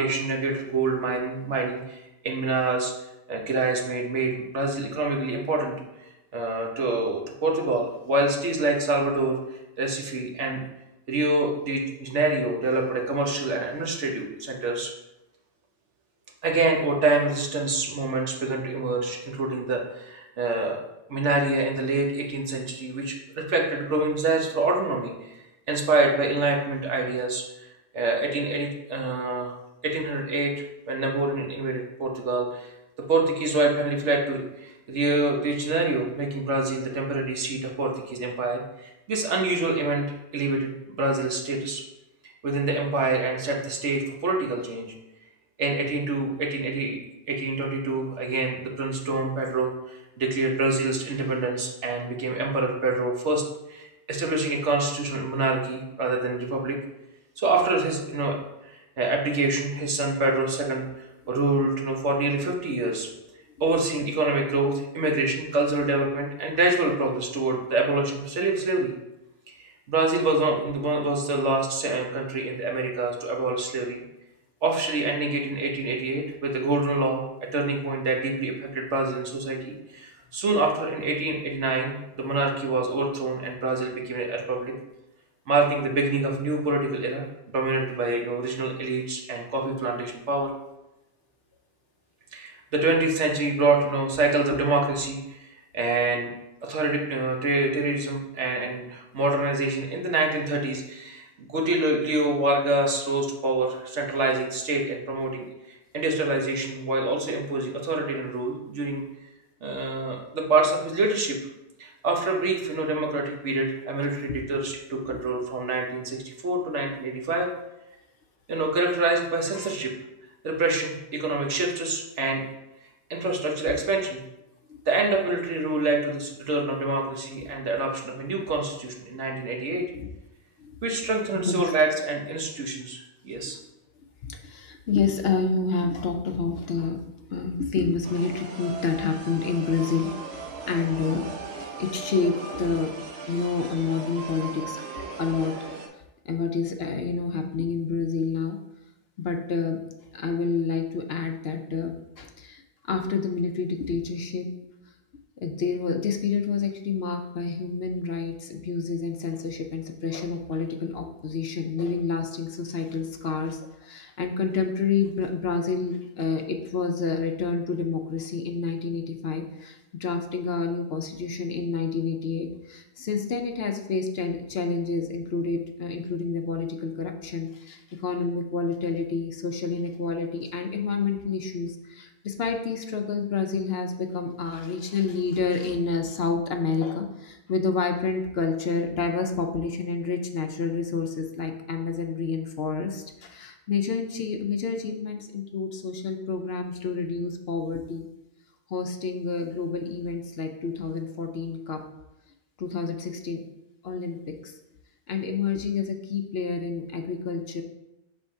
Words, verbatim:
Nugget gold mine, mining in Minas Gerais made, made Brazil economically important uh, to, to Portugal, while cities like Salvador, Recife, and Rio de Janeiro developed a commercial and administrative centers. Again, over time, resistance movements began to emerge, including the uh, Minaria in the late eighteenth century, which reflected growing desires for autonomy inspired by Enlightenment ideas. Uh, eighteen eighty, uh, eighteen oh eight, when Napoleon invaded Portugal, the Portuguese royal family fled to Rio de Janeiro, making Brazil the temporary seat of Portuguese Empire. This unusual event elevated Brazil's status within the empire and set the stage for political change. In eighteen oh two, eighteen eighty, eighteen twenty-two, again, the Prince Dom Pedro declared Brazil's independence and became Emperor Pedro the First, establishing a constitutional monarchy rather than republic. So after his you know uh, abdication, his son Pedro the Second ruled you know, for nearly fifty years, overseeing economic growth, immigration, cultural development, and gradual progress toward the abolition of slave- slavery. Brazil was, one, was the last uh, country in the Americas to abolish slavery, officially ending it in eighteen eighty-eight with the Golden Law, a turning point that deeply affected Brazilian society. Soon after, in eighteen eighty-nine, the monarchy was overthrown and Brazil became a republic, marking the beginning of new political era dominated by you know, regional elites and coffee plantation power. The twentieth century brought you know, cycles of democracy and authoritarianism and, and modernization. In the nineteen thirties, Gutilio Vargas rose to power, centralizing the state and promoting industrialization while also imposing authoritarian rule during uh, the parts of his leadership. After a brief you know, democratic period, a military dictatorship took control from nineteen sixty-four to nineteen eighty-five, you know, characterized by censorship, repression, economic shifts, and infrastructure expansion. The end of military rule led to the return of democracy and the adoption of a new constitution in nineteen eighty-eight, which strengthened civil rights and institutions. Yes. Yes, uh, you have talked about the uh, famous military coup that happened in Brazil, and uh, it shaped the you know uh, modern politics a lot, and what is uh, you know happening in Brazil now. But uh, I will like to add that uh, after the military dictatorship, uh, there was this period was actually marked by human rights abuses and censorship and suppression of political opposition, leaving lasting societal scars. And contemporary Bra- Brazil, uh, it was a return to democracy in nineteen eighty-five, drafting a new constitution in nineteen eighty-eight. Since then, it has faced chal- challenges, included, uh, including the political corruption, economic volatility, social inequality, and environmental issues. Despite these struggles, Brazil has become a regional leader in uh, South America with a vibrant culture, diverse population, and rich natural resources like Amazon rainforest. Major, achie- major achievements include social programs to reduce poverty, hosting uh, global events like two thousand fourteen Cup, two thousand sixteen Olympics, and emerging as a key player in agriculture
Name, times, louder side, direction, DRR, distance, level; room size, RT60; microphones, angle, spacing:
voice 1, 0.0-2.9 3.3-5.7 6.3-10.6 11.1-14.9 16.4-20.8 21.1-27.4 27.9-29.5 29.8-32.7 33.1-41.8 42.4-44.9 45.6-56.8 57.4-58.4 58.6-63.1 63.6-68.9 69.6-74.0 74.6-77.3 77.5-84.7 85.5-87.3 87.5-90.5 92.3-96.3 96.6-109.0 109.6-111.4 111.8-117.5 118.5-119.9 120.4-122.4 123.1-124.2 124.9-129.8 130.8-133.6, right 2 dB, 90° right, 1 dB, 1.3 m, -26 dB
voice 2, 131.3-131.7 133.5-133.6 134.2-140.1 140.3-141.3 141.6-142.9 143.3-144.8 145.2-145.7 146.2-148.6 149.2-149.8 150.1-152.6 152.9-154.5 155.4-198.0 198.7-201.8 202.6-203.4 203.8-204.5 205.1-207.6, left 5 dB, 65° left, 5 dB, 0.8 m, -28 dB
sound 1, 138.0-145.9, right 5 dB, 65° right, 1.0 m, -38 dB
5.4 x 3.5 x 5.4 m, 0.94 s
omnidirectional pair, 1.2 m